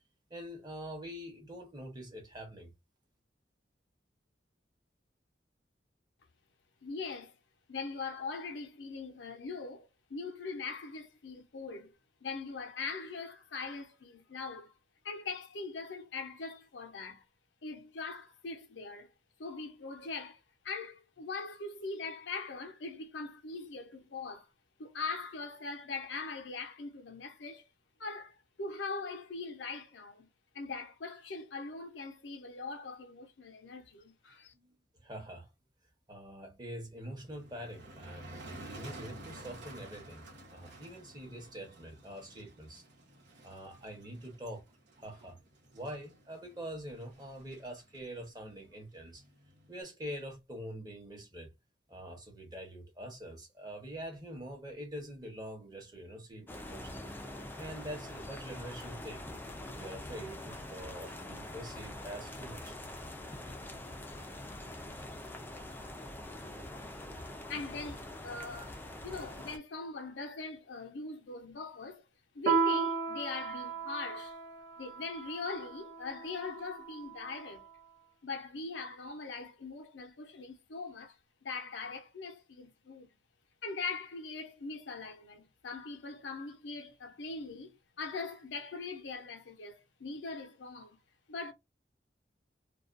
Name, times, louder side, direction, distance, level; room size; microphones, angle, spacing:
voice 1, 0.3-2.7 34.5-35.5 36.1-42.8 43.4-44.6 45.0-45.4 45.7-49.2 49.7-51.5 51.9-57.2 57.6-59.3 59.7-62.8, equal, 25° right, 0.8 m, -45 dB
voice 2, 6.8-7.4 7.7-11.9 12.2-14.7 15.0-17.2 17.6-19.1 19.4-20.4 20.6-24.5 24.8-27.7 28.0-30.3 30.5-34.5 67.5-72.0 72.3-74.4 74.8-77.7 78.2-83.1 83.6-91.0 91.3-91.5, left 4 dB, 90° left, 0.6 m, -41 dB
Motor vehicle (road), 37.2-49.8, right 1 dB, 85° right, 1.0 m, -52 dB
sound 1, 56.5-69.6, left 1 dB, 10° left, 0.3 m, -44 dB
Piano, 72.5-77.4, right 5 dB, 60° right, 0.5 m, -35 dB
2.3 x 2.2 x 2.5 m
head